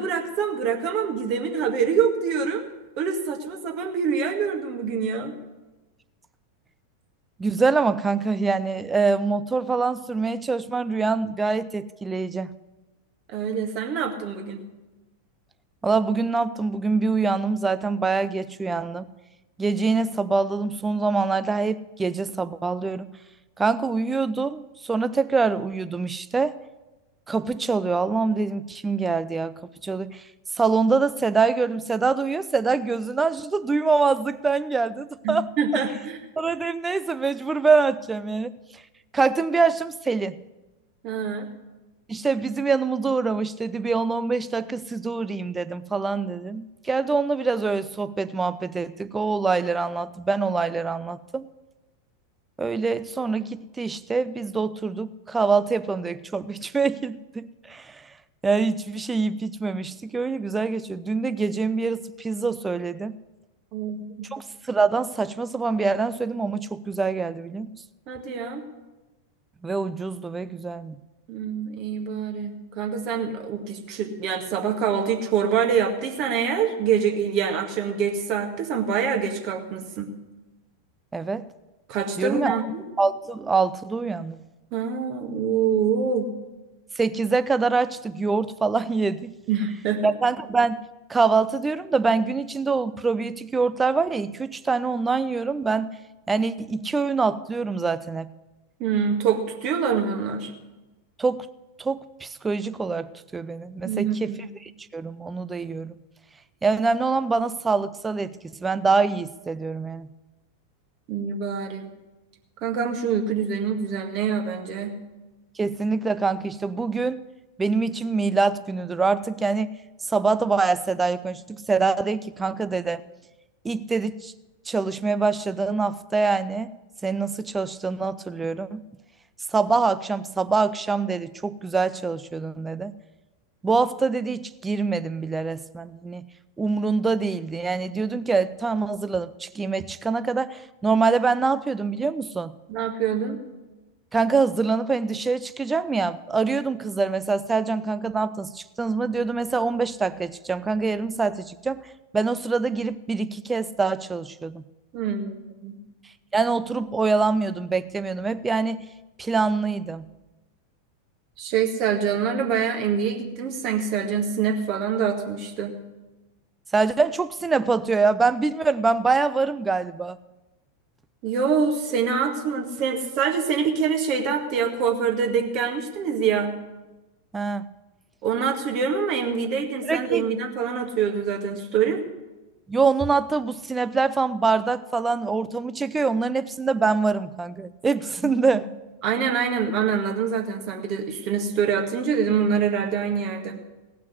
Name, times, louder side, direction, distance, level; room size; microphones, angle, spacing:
voice 1, 0.0-2.6 3.0-5.4 13.3-14.6 35.2-36.2 41.0-41.5 63.7-64.3 68.1-68.6 71.3-80.1 81.9-82.8 84.7-86.3 89.5-90.1 98.8-100.5 103.8-104.4 111.1-111.9 112.6-115.0 142.7-143.4 154.9-155.4 155.6-155.8 161.4-165.8 171.2-176.6 178.2-182.0 188.2-188.3 189.0-193.6, right 6 dB, 40° right, 1.9 m, -25 dB
voice 2, 7.4-12.5 15.8-19.1 19.6-23.2 23.6-26.6 27.3-30.2 30.6-35.5 36.4-38.8 39.1-40.4 42.1-51.5 52.6-58.0 58.4-63.2 64.3-67.8 69.6-71.0 81.1-81.5 82.2-82.5 83.0-84.4 87.0-89.3 90.0-90.8 91.1-95.9 96.3-98.3 101.2-101.5 101.8-104.3 104.6-105.9 106.6-110.1 115.6-117.2 117.6-119.7 120.1-123.0 123.6-124.3 124.7-126.7 127.0-128.8 129.5-132.9 133.6-136.3 136.6-142.6 144.1-151.9 152.1-154.6 156.3-158.8 159.2-160.1 166.7-170.2 177.3-177.7 179.9-180.3 182.7-188.7, right 4 dB, 15° right, 0.5 m, -24 dB
17.5 x 5.9 x 9.6 m
figure-of-eight pair, 90°, 0 cm